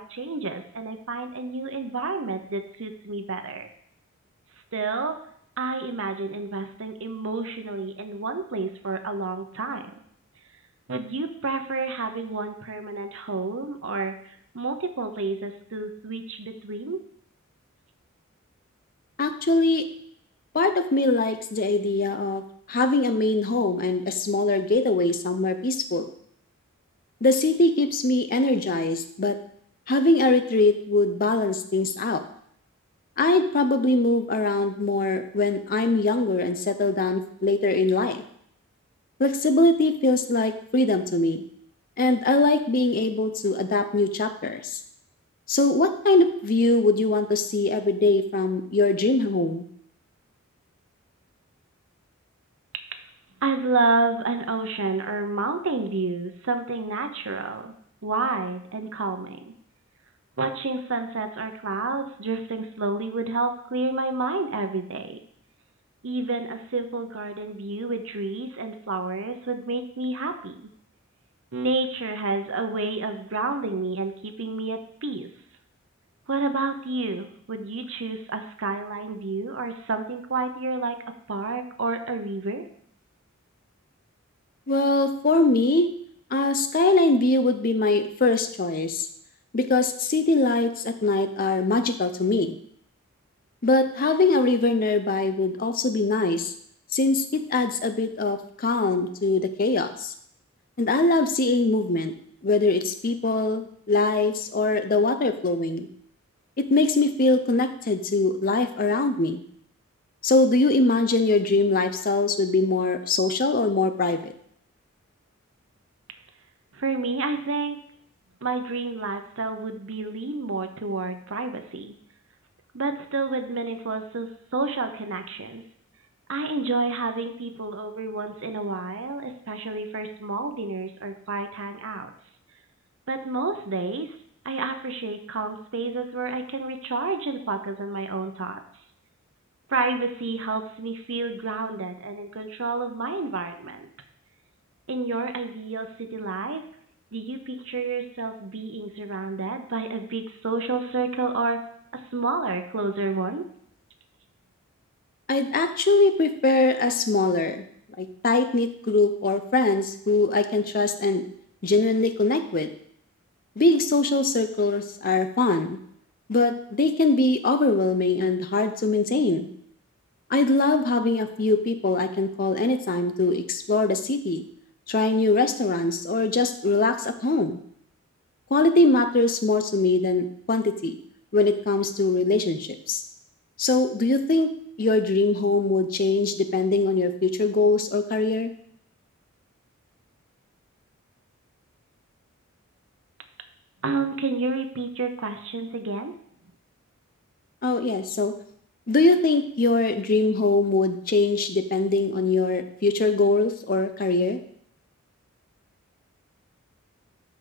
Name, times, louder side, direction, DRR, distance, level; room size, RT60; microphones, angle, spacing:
voice 1, 0.0-3.7 4.7-5.2 5.6-9.8 10.9-14.2 14.5-17.0 53.4-57.7 58.0-59.5 60.4-65.2 66.0-70.6 71.5-75.3 76.3-81.0 81.3-82.6 116.7-117.8 118.4-121.9 122.7-125.6 126.3-132.1 133.1-134.1 134.4-138.6 139.7-143.9 144.9-146.6 147.1-151.6 151.9-153.4 193.8-196.1, right 3 dB, 70° right, 7 dB, 0.9 m, -29 dB
voice 2, 19.2-19.8 20.5-22.4 22.7-26.1 27.2-29.4 29.9-32.2 33.2-38.2 39.2-41.4 42.0-44.8 45.5-49.7 84.7-85.9 86.3-89.1 89.5-92.6 93.6-96.5 96.9-100.1 100.8-102.1 102.4-105.9 106.6-109.4 110.2-114.3 155.3-157.6 158.0-161.3 161.6-162.7 163.6-165.8 166.3-169.5 170.3-174.4 174.9-177.6 178.5-181.0 181.3-183.0 183.6-184.5 184.8-188.5 197.6-198.3 198.9-204.4, left 3 dB, 45° left, 9 dB, 0.7 m, -22 dB
13.0 x 4.8 x 4.0 m, 0.65 s
head